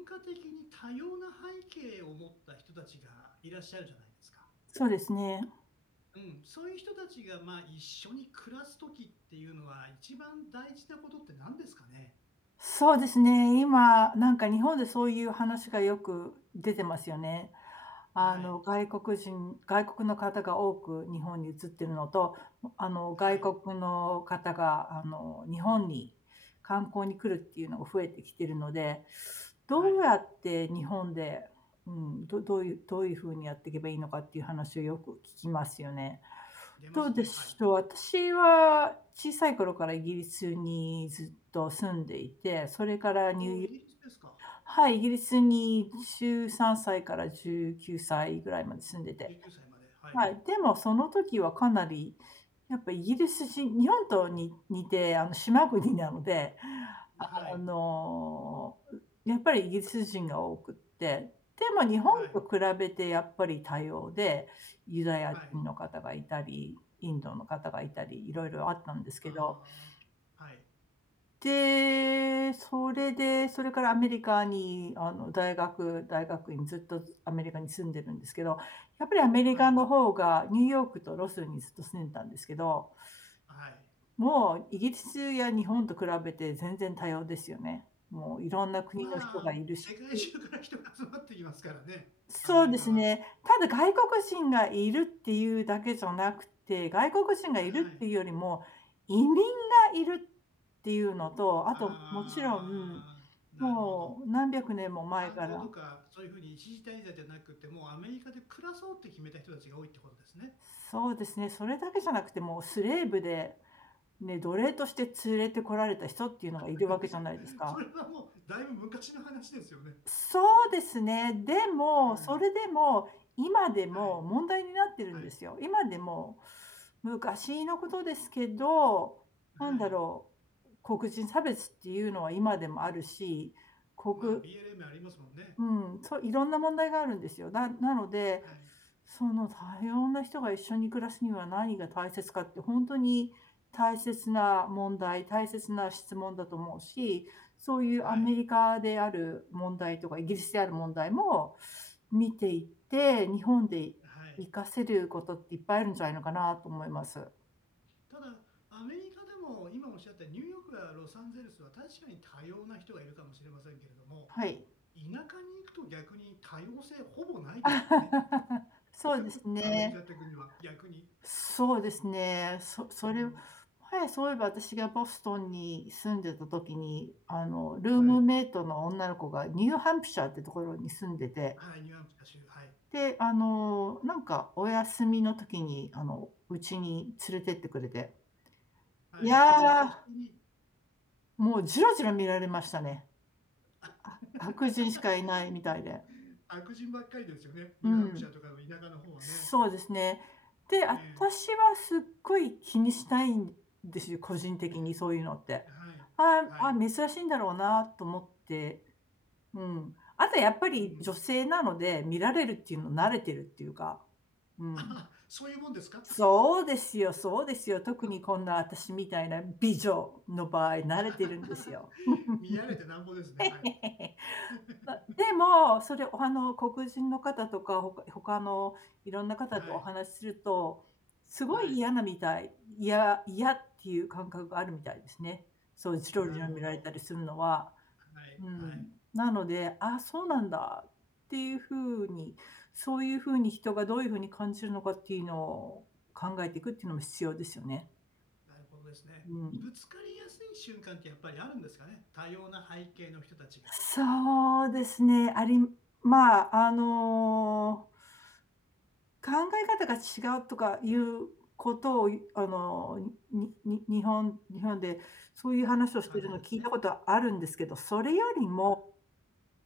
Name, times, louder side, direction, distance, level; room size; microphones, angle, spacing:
voice 1, 0.0-4.5 6.1-12.1 18.2-18.6 23.1-23.5 29.7-30.0 36.8-37.5 43.4-44.4 49.3-50.2 57.1-57.6 62.1-62.3 65.3-65.6 69.2-69.9 70.4-70.6 79.5-79.7 83.5-83.8 88.9-92.0 92.4-93.0 97.7-98.0 101.7-104.1 105.2-110.5 116.9-117.1 117.4-120.0 122.1-122.4 123.9-124.2 125.1-125.3 129.5-130.0 134.1-135.6 138.4-138.7 148.0-148.3 154.0-154.5 158.1-158.4 158.7-164.3 164.9-167.7 168.0-168.1 169.2-169.3 169.6-171.0 173.0-173.4 177.9-178.2 181.6-182.7 189.1-190.4 193.8-193.9 194.3-194.4 194.9-195.8 196.1-199.5 200.9-201.2 204.6-205.1 205.6-206.1 206.5-206.7 210.8-211.1 213.0-213.1 214.7-216.2 218.0-218.1 220.9-223.6 224.5-225.2 229.5-229.9 231.5-231.8 236.2-236.9 238.1-238.8 248.5-253.7 266.0-266.7, left 2 dB, 75° left, 1.6 m, -47 dB
voice 2, 4.7-5.5 12.6-22.5 22.8-26.1 26.4-28.1 28.4-31.5 31.9-43.7 44.4-49.3 50.1-52.4 52.7-59.0 59.3-60.6 61.0-61.3 61.6-69.9 71.4-83.3 84.2-87.8 88.1-89.8 90.1-90.2 92.4-98.8 99.1-100.2 100.8-103.0 103.6-105.7 110.9-113.5 114.2-117.8 120.1-123.1 123.4-129.1 129.6-130.2 130.8-133.5 134.0-134.4 135.6-138.5 139.1-143.3 143.7-152.6 152.9-153.9 154.4-157.3 164.3-164.6 167.6-168.6 169.0-169.9 171.2-181.5 182.9-188.1 189.2-190.0 191.4-193.0 194.4-196.0 197.8-198.3 199.2-200.3 200.7-203.5 203.8-205.6 206.2-208.8 209.5-209.9 210.2-214.0 214.6-214.9 216.2-222.6 223.4-224.5 224.9-230.7 231.3-235.4 235.8-237.7 238.4-240.8 241.3-245.8 246.2-247.8 249.2-249.7 253.7-255.7 256.0-257.8 258.2-258.3 259.2-261.3 261.6-268.7, left 2 dB, 15° left, 0.4 m, -30 dB
7.0 x 6.3 x 6.4 m
head